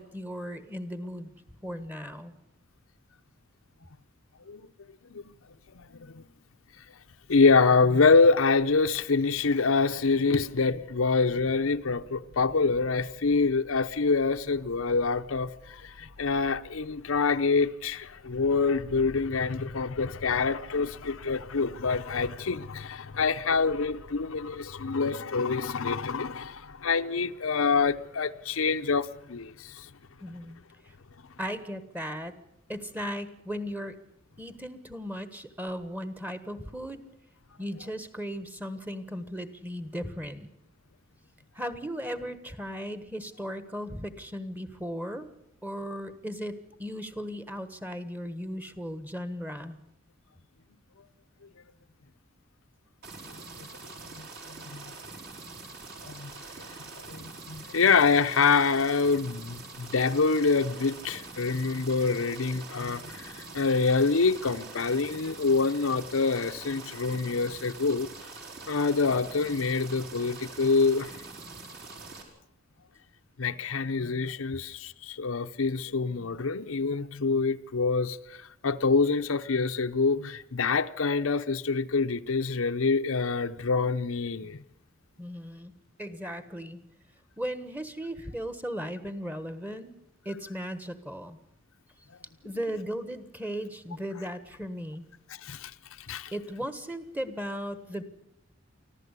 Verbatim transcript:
you're in the mood for now? Yeah, well, I just finished a series that was really prop- popular. I feel a few years ago, a lot of uh, intricate world building and the complex characters. It were good, but I think I have read too many similar stories lately. I need uh, a change of pace. Mhm. I get that. It's like when you're eating too much of one type of food, you just crave something completely different. Have you ever tried historical fiction before, or is it usually outside your usual genre? Yeah, I have dabbled a bit. Remember reading a, a really compelling one author, Ancient Rome, years ago. Uh, the author made the political mechanizations uh, feel so modern, even though it was uh, thousands of years ago. That kind of historical details really uh, drawn me in. Mhm. Exactly. When history feels alive and relevant, it's magical. The Gilded Cage did that for me. It wasn't about the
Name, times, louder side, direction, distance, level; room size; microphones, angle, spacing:
voice 1, 0.0-1.3 1.6-2.3 30.2-30.6 31.4-32.3 32.7-34.0 34.4-37.0 37.6-40.5 41.5-45.3 45.6-49.8 85.2-85.7 86.0-86.8 87.4-89.9 90.2-91.4 92.4-95.1 96.3-98.0, equal, 10° right, 1.3 m, -36 dB
voice 2, 5.7-6.2 7.3-29.9 53.6-53.7 54.1-54.9 56.0-56.3 56.6-56.7 57.0-68.1 68.7-71.1 73.4-78.4 78.6-84.6 95.4-95.7 96.1-96.3, left 4 dB, 80° left, 0.8 m, -26 dB
sound 1, 53.0-72.2, right 3 dB, 55° right, 4.3 m, -44 dB
24.5 x 15.0 x 8.3 m
head